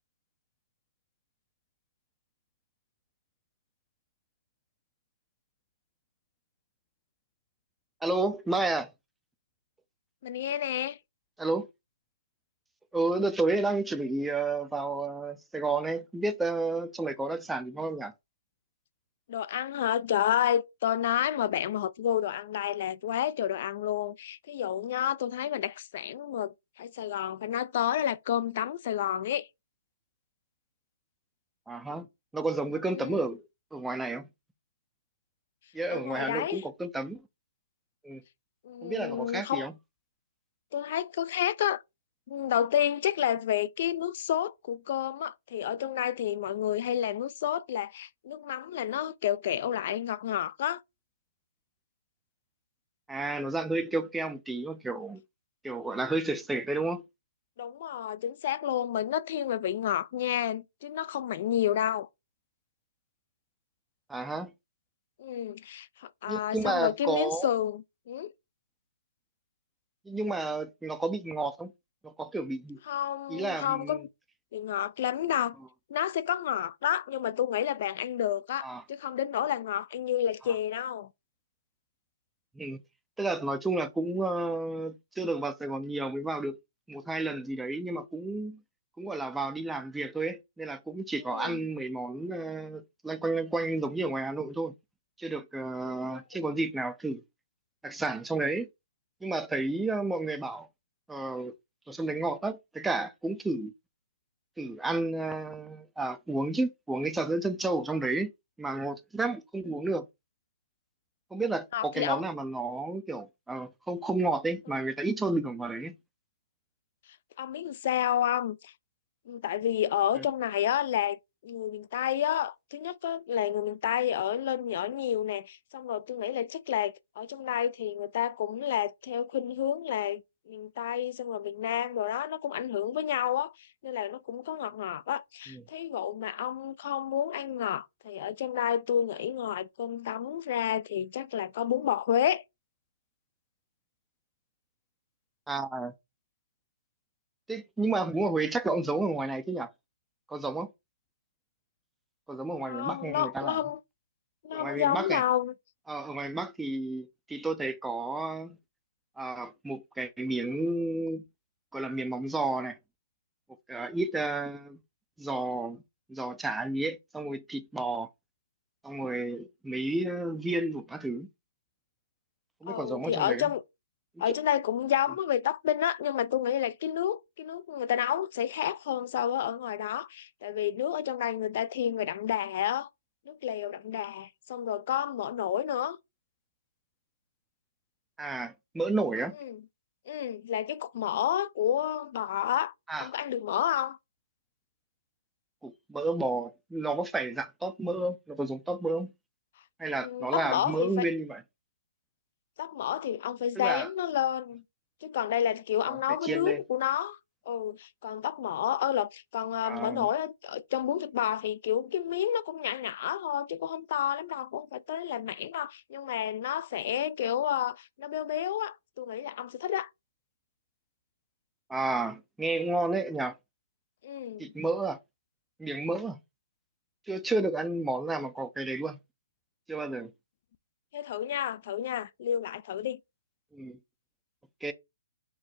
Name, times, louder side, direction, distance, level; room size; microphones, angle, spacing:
voice 1, 8.0-8.9 11.4-11.7 12.9-18.1 31.7-32.1 32.3-33.4 33.7-34.3 35.7-37.2 38.0-38.2 38.8-39.7 53.1-55.2 55.6-57.0 64.1-64.5 66.3-67.5 70.1-71.7 72.0-72.8 73.3-74.0 78.6-78.8 82.6-82.8 83.2-86.6 86.9-88.6 89.0-94.7 95.2-97.2 97.8-98.7 99.2-100.7 101.1-101.5 101.9-103.7 104.6-108.3 108.6-110.1 111.3-116.0 120.2-120.3 135.5-135.6 145.5-145.9 147.5-149.7 150.3-150.7 152.3-153.6 154.5-155.2 155.9-158.6 159.2-161.2 161.7-162.8 163.7-164.8 165.2-165.8 166.1-168.1 168.8-171.3 172.6-173.5 188.2-189.4 192.9-193.1 195.6-199.1 199.8-201.4 203.6-203.9 205.9-206.0 206.2-206.6 209.6-210.1 221.7-223.3 224.4-225.0 225.6-226.2 227.1-229.0 229.7-230.1 233.5-233.8 234.6-234.7, right 2 dB, 5° right, 0.5 m, -31 dB
voice 2, 10.2-11.0 19.3-29.5 32.9-33.2 35.9-36.6 38.6-39.7 40.7-41.8 42.3-50.8 57.6-62.1 65.2-68.3 72.9-74.1 74.5-75.6 75.9-81.1 91.3-91.6 95.8-96.2 111.7-112.2 117.4-118.7 119.3-130.2 130.5-133.5 133.8-142.4 152.6-153.8 154.4-155.5 172.7-173.6 174.2-182.9 183.3-186.0 189.4-189.6 190.1-194.0 199.9-201.1 202.6-204.6 205.0-207.2 207.5-219.9 224.0-224.5 230.9-233.0, left 10 dB, 50° left, 0.3 m, -30 dB
4.5 x 2.1 x 4.1 m
hypercardioid pair, 140°, 0 cm